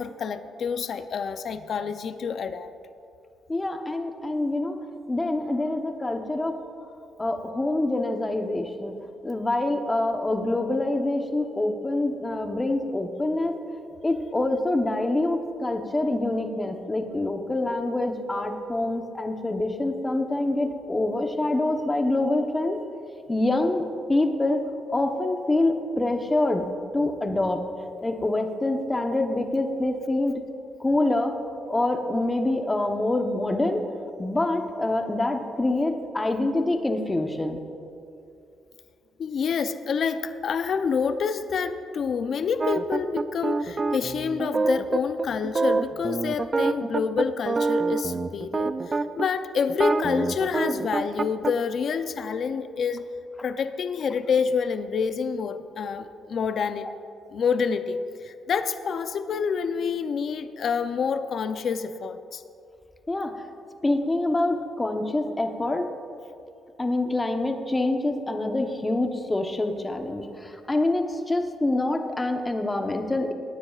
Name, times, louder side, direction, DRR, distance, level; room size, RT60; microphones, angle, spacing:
voice 1, 0.0-2.7 39.2-53.1 53.4-56.9 57.3-62.4, left 6 dB, 55° left, 10 dB, 0.5 m, -28 dB
voice 2, 3.5-4.8 5.1-6.6 7.2-9.0 9.2-13.5 14.0-22.8 23.3-24.6 24.9-26.7 26.9-27.6 28.0-30.4 30.8-31.4 31.7-33.8 34.2-37.6 63.1-63.3 63.8-65.9 66.8-73.3, left 2 dB, 20° left, 5 dB, 0.9 m, -26 dB
sound 1, 42.6-49.3 49.7-51.5, right 3 dB, 30° right, 0.4 m, -26 dB
20.5 x 9.8 x 2.4 m, 2.6 s
cardioid pair, 90°, 0 cm